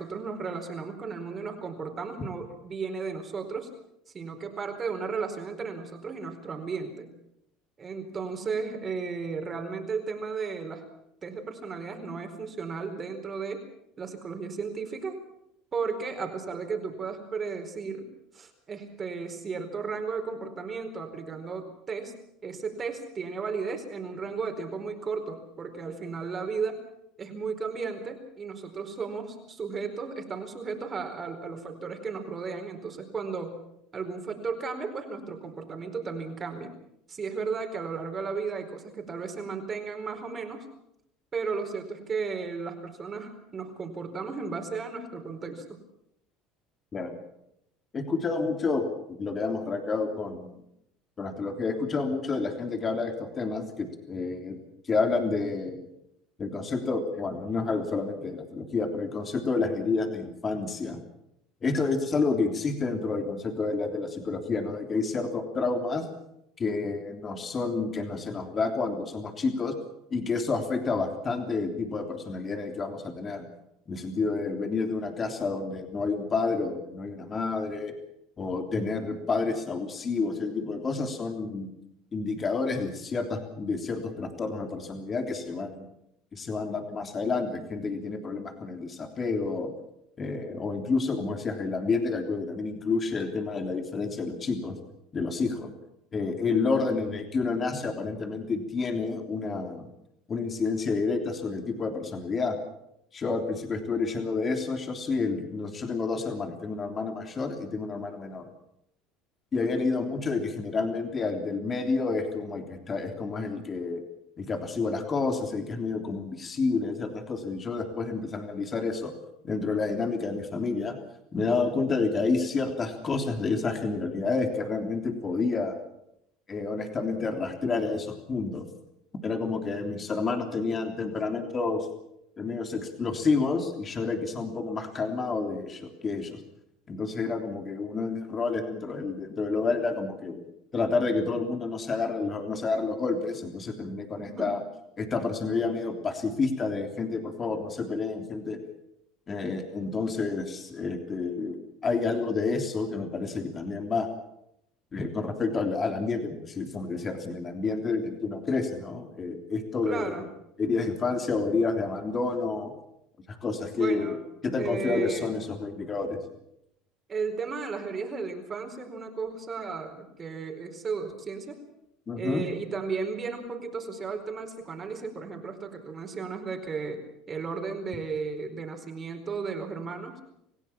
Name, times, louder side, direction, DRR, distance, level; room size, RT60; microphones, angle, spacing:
voice 1, 0.0-3.7 4.1-7.1 7.8-10.8 11.2-13.6 14.0-15.2 15.7-26.8 27.2-33.6 33.9-36.7 37.1-40.6 41.3-45.8 144.1-144.6 159.8-160.2 163.7-164.2 164.6-165.3 167.1-171.6 172.2-180.2, right 5 dB, 30° right, 4 dB, 4.6 m, -34 dB
voice 2, 47.9-48.9 49.2-50.5 51.2-55.9 56.4-61.0 61.6-66.0 66.6-69.8 70.1-73.4 73.9-77.9 78.4-81.7 82.1-85.9 86.3-89.7 90.2-94.8 95.1-95.7 96.1-99.9 100.3-102.6 103.1-108.5 109.5-114.0 114.4-119.1 119.4-121.0 121.3-125.7 126.5-128.7 129.2-131.9 132.4-136.4 136.9-140.4 140.7-144.6 145.0-148.6 149.3-151.6 151.8-154.1 154.9-160.3 160.6-162.7 163.3-164.2 164.4-166.2 172.1-172.5, left 4 dB, 30° left, 4 dB, 3.3 m, -29 dB
28.0 x 16.0 x 7.3 m, 0.80 s
supercardioid pair, 115°, 0 cm